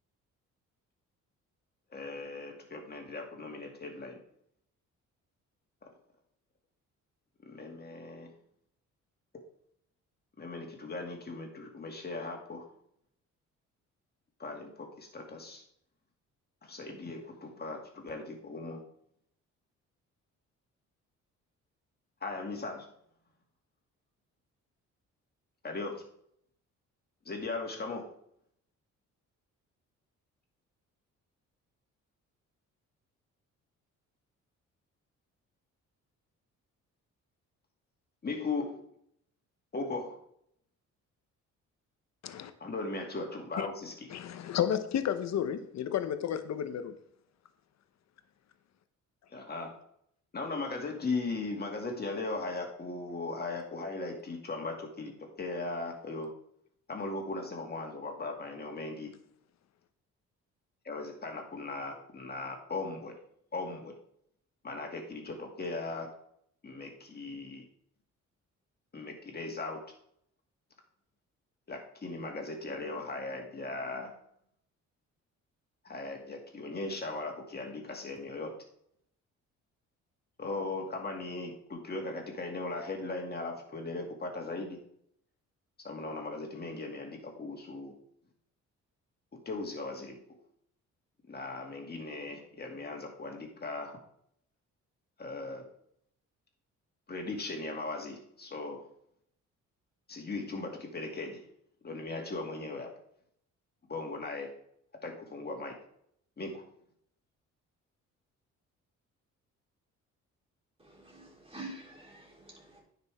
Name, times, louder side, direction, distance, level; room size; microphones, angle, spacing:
voice 1, 1.9-4.2 7.4-8.3 10.4-12.7 14.4-15.6 16.6-18.8 22.2-22.9 25.6-26.0 27.3-28.1 38.2-38.8 39.7-40.2 42.6-43.9 49.3-49.7 50.3-56.3 56.9-59.1 60.8-63.1 63.5-63.9 64.6-66.1 66.6-67.6 68.9-69.8 71.7-74.1 75.8-78.5 80.4-84.8 85.8-87.9 89.5-90.2 91.3-94.0 95.2-95.7 97.1-98.8 100.1-101.4 101.8-102.9 103.9-104.5 105.0-105.7 106.4-106.6, left 3 dB, 35° left, 2.2 m, -38 dB
voice 2, 44.1-47.0, left 9 dB, 60° left, 0.9 m, -32 dB
voice 3, 110.8-112.8, right 2 dB, 20° right, 3.6 m, -47 dB
9.8 x 6.0 x 3.5 m
cardioid pair, 90°, 30 cm